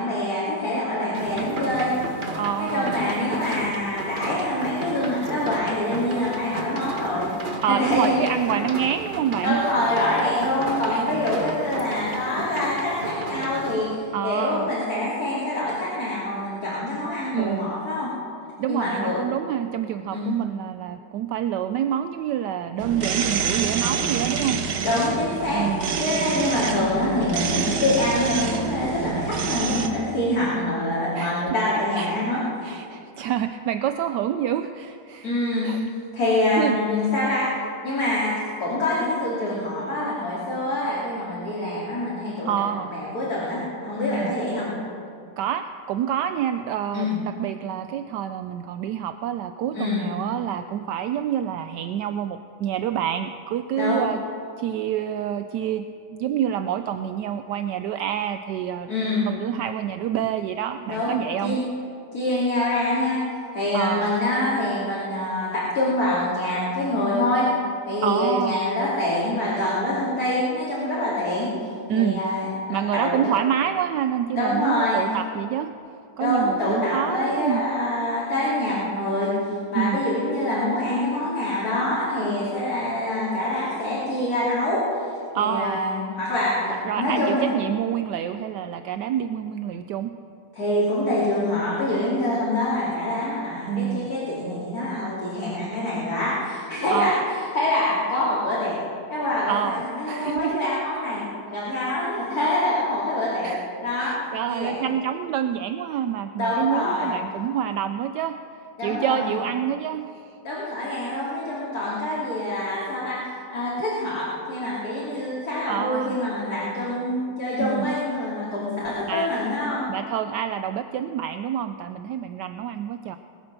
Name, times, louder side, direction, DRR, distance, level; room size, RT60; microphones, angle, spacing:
voice 1, 0.0-1.9 2.6-7.3 7.7-8.2 9.4-18.1 18.7-19.2 20.1-20.3 24.8-25.6 26.0-32.7 35.2-35.7 36.1-37.5 37.8-42.5 42.9-44.7 46.9-47.2 49.7-50.0 53.8-54.0 58.9-59.3 60.9-61.1 61.4-61.6 62.1-63.2 63.5-67.5 67.8-71.5 71.9-73.2 74.4-75.0 76.2-79.3 79.7-84.8 85.4-87.5 90.5-97.2 97.5-98.8 99.1-101.2 101.5-103.5 103.8-104.2 104.5-104.8 106.4-107.2 108.8-109.3 110.4-119.8, left 1 dB, 45° left, -8 dB, 3.4 m, -25 dB
sound 1, 1.1-13.8, right 2 dB, 30° right, 1.2 m, -33 dB
voice 2, 2.4-3.0 7.6-9.6 10.9-11.1 14.1-14.7 17.3-17.7 18.6-24.6 25.5-25.9 31.1-31.5 32.0-32.1 32.6-35.3 35.6-35.9 36.6-36.8 42.4-42.9 44.1-44.4 45.4-54.2 54.6-58.9 59.3-61.6 63.7-64.1 68.0-68.6 71.9-72.2 72.7-75.7 76.2-77.6 79.7-80.0 85.3-85.8 86.8-90.1 93.7-94.1 96.9-97.2 99.5-100.6 101.2-101.3 103.4-103.7 104.0-108.4 108.8-110.3 115.7-116.2 117.6-117.9 119.1-119.3 119.9-123.2, right 10 dB, 75° right, 9 dB, 1.0 m, -27 dB
sound 2, 22.8-29.9, right 5 dB, 55° right, 1.5 m, -27 dB
21.5 x 9.8 x 6.8 m, 2.6 s
omnidirectional pair, 2.2 m